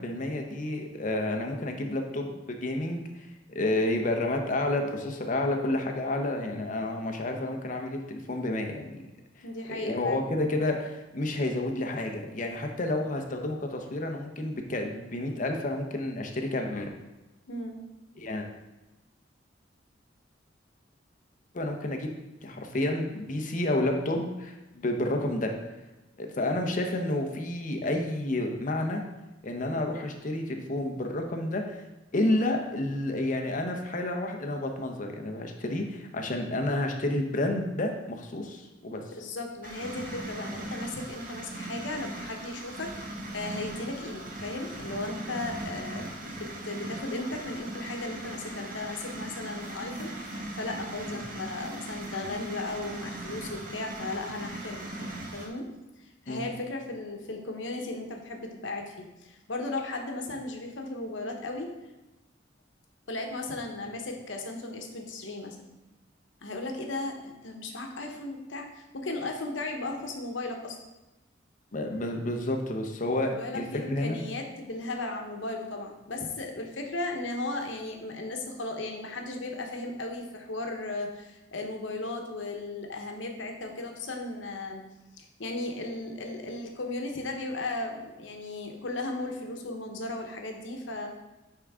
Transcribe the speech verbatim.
بالمية دي آه، انا ممكن اجيب لابتوب جيمنج، آه، يبقى الرامات اعلى، البروسيسور اعلى، كل حاجه اعلى. يعني انا مش عارف انا ممكن اعمل ايه بتليفون بمية يعني. دي آه، حقيقة هو فعلا. كده كده مش هيزود لي حاجه يعني. حتى لو هستخدمه كتصوير انا ممكن بك... ب مية ألف انا ممكن اشتري كاميرا مم. يعني. انا ممكن اجيب حرفيا بي سي او لابتوب ب- بالرقم ده. فانا مش شايف انه في اي معنى ان انا اروح اشتري تليفون بالرقم ده، الا ال- يعني انا في حاله واحده انا بتنظر يعني بشتريه عشان انا هشتري البراند ده مخصوص وبس. بالظبط، ما هي دي الفكرة بقى، ان انت ماسك انت ماسك حاجة لما حد يشوفك آه هيديلك قيمة، فاهم؟ لو انت آه بت- بتاخد قيمتك من قيمة الحاجة اللي انت ماسكها. انت ماسك مثلا ايفون، فلا خلاص انت مثلا انت غني بقى ومعاك فلوس وبتاع، فلا انا هحترمك، فاهمني؟ هي مم. الفكرة في ال في الكوميونتي اللي انت بتحب تبقى قاعد فيه. برضو لو حد مثلا مش بيفهم في الموبايلات قوي، ولقيت مثلا ماسك سامسونج اس اتنين وعشرين مثلا، هيقول لك ايه ده، انت مش معاك ايفون وبتاع؟ ممكن الايفون بتاعي يبقى ارخص من موبايلك اصلا. ب- ب- بالظبط. بس هو موبايلك فيه الفكره ان هنا امكانيات بالهبل عن موبايله طبعا، بس الفكره ان هو يعني م- الناس خلاص، يعني ما حدش بيبقى فاهم قوي في حوار آه، الموبايلات والاهميه بتاعتها وكده، خصوصا آه، يعني الكوميونتي ده بيبقى يعني كل همه الفلوس والمنظره والحاجات دي.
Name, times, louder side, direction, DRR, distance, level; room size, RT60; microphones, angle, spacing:
voice 1, 0.0-9.0 9.7-16.9 18.2-18.5 21.5-22.1 22.4-25.5 26.2-29.0 29.4-31.8 32.1-39.0 51.1-51.2 56.3-56.4 71.7-74.2, left 1 dB, 45° left, 3 dB, 0.8 m, -30 dB
voice 2, 9.4-10.2 12.7-12.9 17.5-17.8 29.6-29.9 39.1-55.7 56.0-61.7 63.1-65.7 66.4-70.8 73.2-84.8 85.2-91.1, left 2 dB, 85° left, 3 dB, 1.0 m, -36 dB
sound 1, 39.6-55.5, right 1 dB, 50° right, 1.0 m, -39 dB
9.0 x 3.7 x 3.6 m, 1.1 s
head